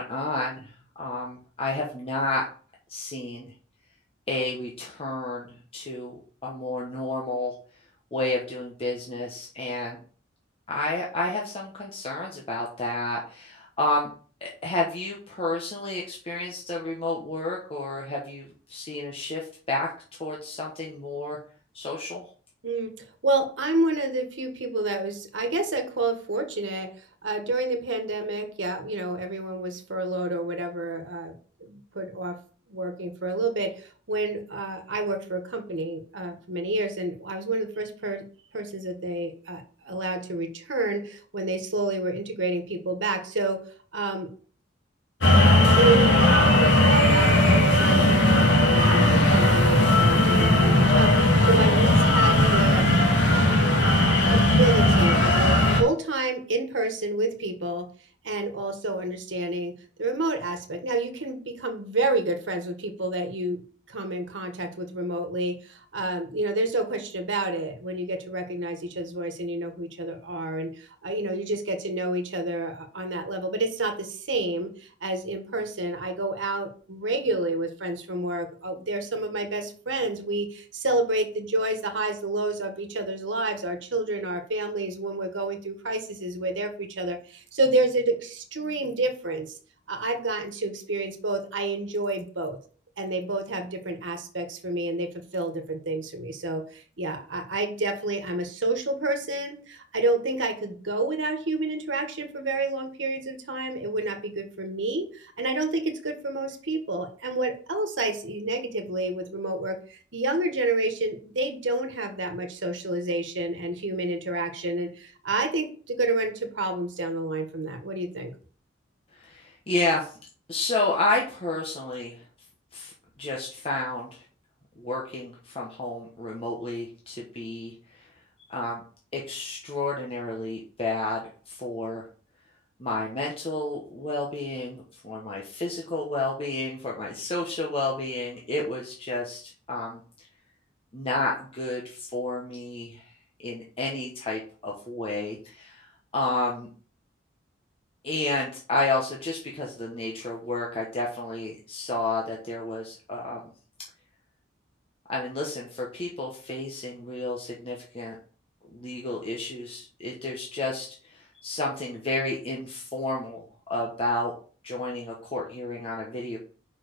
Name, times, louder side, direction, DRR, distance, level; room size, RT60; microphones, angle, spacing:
voice 1, 0.0-2.4 2.9-3.5 4.3-7.5 8.1-10.0 10.7-14.1 14.4-19.9 20.2-21.4 21.7-22.2 119.1-120.2 120.5-122.2 122.7-122.9 123.2-124.2 124.8-128.1 128.5-128.8 129.1-132.0 132.8-140.0 140.9-143.1 143.4-146.7 148.0-153.4 155.1-158.2 158.7-163.4 163.7-164.3 164.6-166.4, left 2 dB, 30° left, -2 dB, 1.2 m, -31 dB
voice 2, 22.6-23.0 23.2-32.4 32.7-38.2 38.5-43.6 43.9-44.3 45.7-46.2 46.5-52.9 54.3-57.9 58.2-59.7 60.0-63.6 63.9-89.5 89.9-92.6 93.0-118.3, right 2 dB, 85° right, 5 dB, 1.4 m, -29 dB
sound 1, 45.2-55.8, left 1 dB, 70° left, 2.0 m, -18 dB
5.7 x 4.7 x 6.5 m, 0.42 s
head